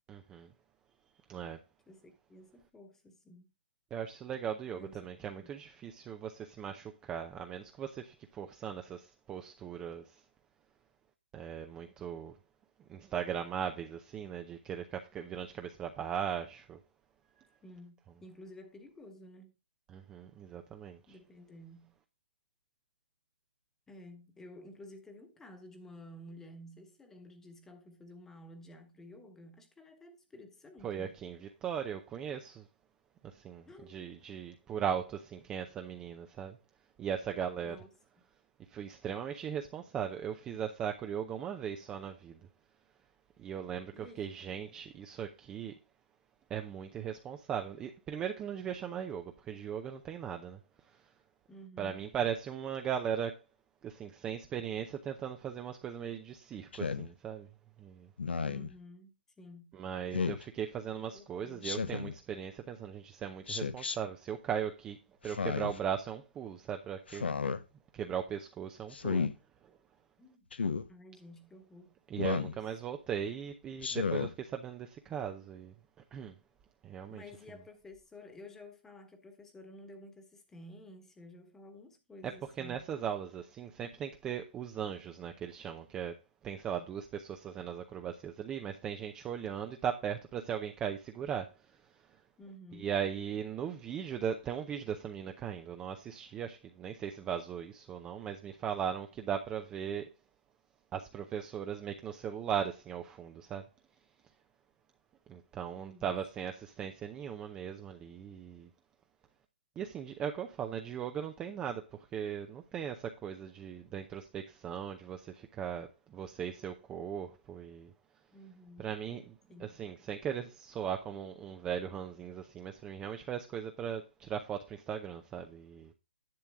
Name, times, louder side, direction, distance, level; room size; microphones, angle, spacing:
voice 1, 0.1-0.5 1.3-1.6 3.9-10.1 11.3-12.4 12.9-16.8 19.9-21.0 30.8-32.7 33.2-36.6 37.0-37.8 38.7-42.4 43.4-45.7 46.5-50.6 51.8-53.4 53.8-57.5 57.8-58.1 59.7-65.0 65.2-67.2 67.9-69.2 72.1-75.7 76.1-76.3 76.8-77.2 82.2-82.3 82.6-86.2 86.4-91.5 92.8-100.1 100.9-103.6 105.3-108.7 109.8-117.9 118.8-119.3 119.6-125.9, right 8 dB, 15° right, 0.6 m, -38 dB
voice 2, 1.9-3.5 4.7-5.0 5.3-5.5 17.6-19.6 21.1-21.9 23.9-31.1 33.7-34.2 37.6-37.9 43.9-44.2 51.5-52.0 58.4-59.7 61.1-61.7 70.2-70.5 70.9-72.0 72.5-72.7 77.1-82.8 92.4-92.9 105.8-106.2 118.3-118.9 119.5-119.7, left 1 dB, 10° left, 1.3 m, -52 dB
Speech synthesizer, 56.7-57.1 58.2-58.7 60.1-60.4 61.6-62.1 63.5-64.0 65.2-65.8 67.1-67.6 68.9-69.3 70.5-70.8 72.2-72.6 73.8-74.3, left 5 dB, 90° left, 0.9 m, -33 dB
10.5 x 6.9 x 3.5 m
hypercardioid pair, 150°, 6 cm